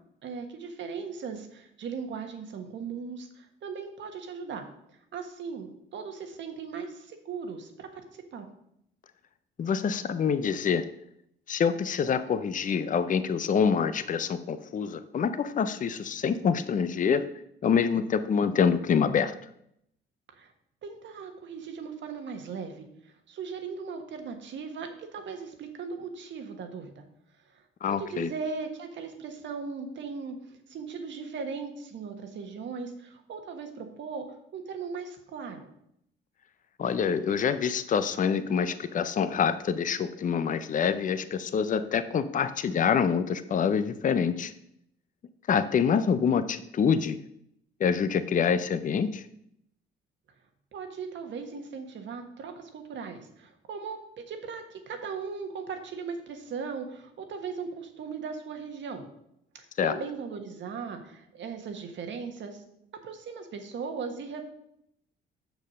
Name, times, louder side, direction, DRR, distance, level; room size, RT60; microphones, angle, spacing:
voice 1, 0.2-8.5 20.3-20.5 20.8-27.0 27.5-35.7 50.7-59.1 59.5-62.6 63.0-64.4, right 5 dB, 65° right, 5 dB, 1.4 m, -38 dB
voice 2, 9.6-10.8 11.5-17.2 17.6-19.3 27.8-28.3 36.8-44.5 45.5-47.2 47.8-49.2 59.8-60.0, left 6 dB, 40° left, 12 dB, 0.6 m, -26 dB
6.5 x 6.1 x 5.4 m, 0.74 s
cardioid pair, 90°, 20 cm